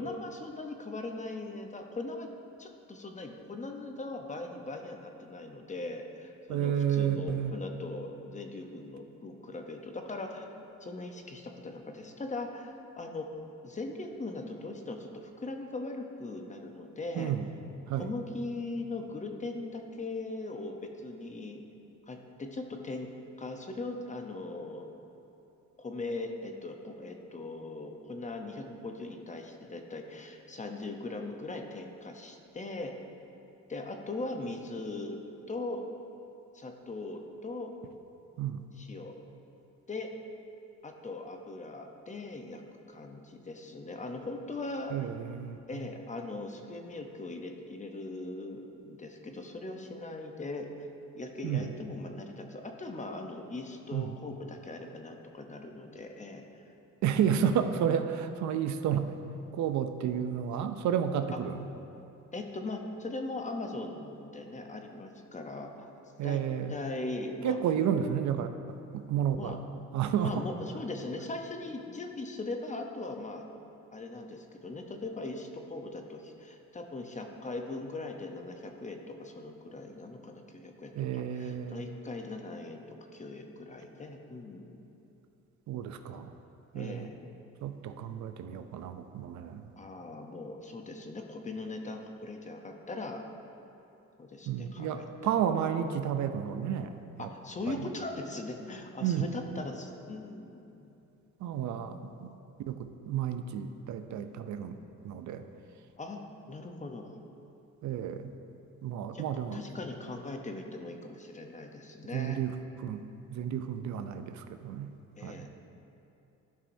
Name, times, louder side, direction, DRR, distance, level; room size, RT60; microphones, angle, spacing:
voice 1, 0.0-2.3 2.6-10.5 10.8-13.3 13.6-17.3 18.0-21.6 22.1-23.1 23.4-24.9 25.8-32.9 33.7-35.2 35.5-35.9 36.5-37.7 38.7-39.1 39.9-40.1 40.8-42.6 42.9-45.1 45.7-50.9 51.1-56.4 61.3-61.4 62.3-65.9 66.2-66.4 66.7-67.6 69.3-69.6 70.2-73.5 73.9-82.8 83.1-84.8 86.7-87.2 89.8-93.2 94.2-95.6 97.2-100.9 106.0-106.2 106.5-107.2 108.2-108.3 109.1-109.3 109.5-112.4 115.2-115.5, left 2 dB, 25° left, 3 dB, 0.8 m, -40 dB
voice 2, 6.5-7.5 17.2-17.5 17.9-18.1 38.4-38.6 44.9-45.6 51.4-51.7 53.9-54.1 57.0-59.1 59.5-61.6 66.2-66.7 67.4-69.6 69.9-70.4 81.0-81.8 85.7-86.3 86.7-87.1 87.6-89.6 94.5-96.9 97.2-97.3 99.0-99.3 101.4-102.3 102.7-102.8 103.0-104.8 105.0-105.4 107.8-108.2 108.8-109.6 112.1-112.5 112.8-113.0 113.3-114.9 115.2-115.5, right 9 dB, 70° right, 9 dB, 0.5 m, -31 dB
13.0 x 5.5 x 2.7 m, 2.8 s
cardioid pair, 90°, 30 cm